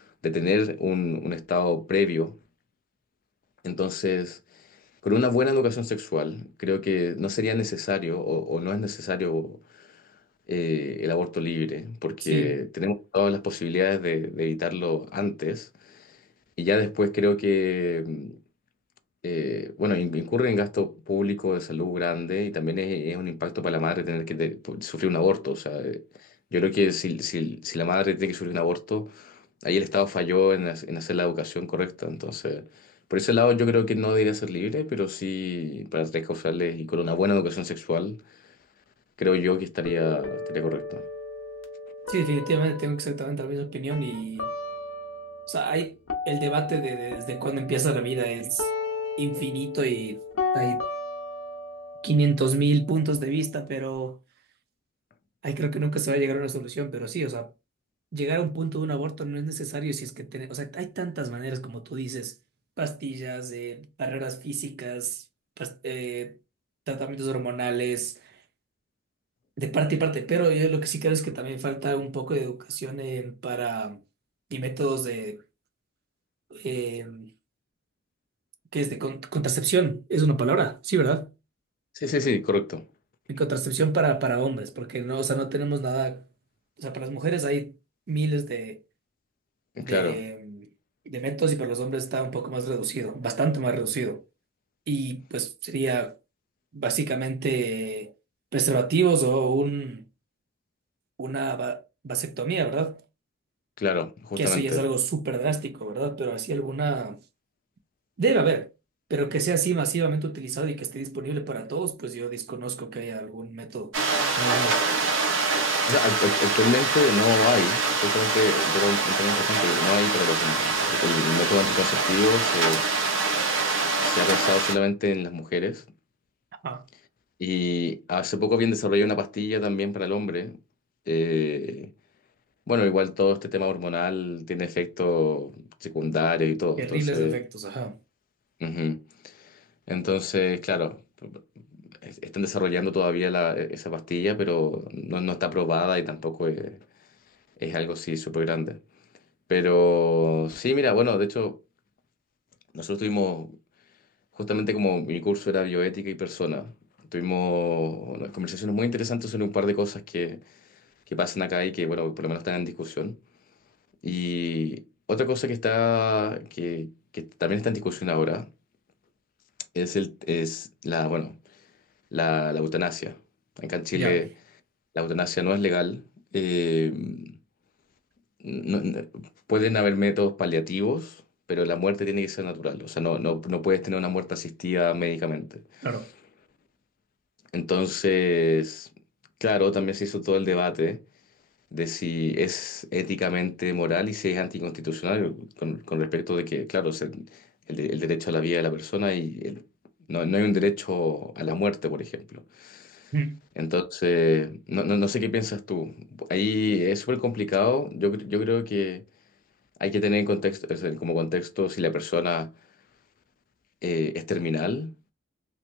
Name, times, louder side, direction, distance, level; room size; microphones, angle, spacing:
voice 1, 0.2-2.3 3.6-4.4 5.0-9.6 10.5-15.7 16.6-18.4 19.2-26.0 26.5-29.4 29.6-32.6 33.1-38.2 39.2-41.0 82.0-82.8 89.8-90.2 103.8-104.8 115.9-122.8 124.0-125.8 127.4-130.6 131.1-131.9 132.7-135.6 135.8-137.3 138.6-139.0 139.9-141.4 142.0-146.8 147.6-148.8 149.5-151.6 152.7-153.5 154.4-156.7 157.1-160.4 161.1-163.2 164.0-164.8 165.1-168.5 169.7-171.4 172.1-173.2 173.6-174.3 174.9-176.0 176.3-177.3 178.4-181.2 181.5-185.6 187.5-188.9 189.4-191.0 191.7-197.4 197.7-199.6 200.1-202.9 203.6-209.0 209.8-212.5 213.8-214.9, left 4 dB, 45° left, 0.3 m, -26 dB
sound 1, 39.8-45.8 46.1-53.9, left 4 dB, 85° left, 0.8 m, -34 dB
voice 2, 42.1-44.5 45.5-45.9 46.3-48.7 49.2-50.2 50.5-50.8 52.0-54.2 55.4-57.5 58.1-62.3 62.8-65.2 65.6-66.3 66.9-68.1 69.6-74.0 74.5-75.4 76.5-77.3 78.7-81.3 83.3-86.2 86.8-87.7 88.1-88.8 89.8-90.7 91.1-94.2 94.9-96.1 96.7-98.1 98.5-100.0 101.2-103.0 104.4-107.2 108.2-108.7 109.1-113.9 114.4-115.0 126.6-126.8 136.8-138.0 173.9-174.2 185.8-186.1 203.1-203.3, right 4 dB, 50° right, 0.4 m, -27 dB
sound 2, 113.9-124.7, right 3 dB, 90° right, 1.0 m, -24 dB
3.2 x 2.9 x 2.5 m
head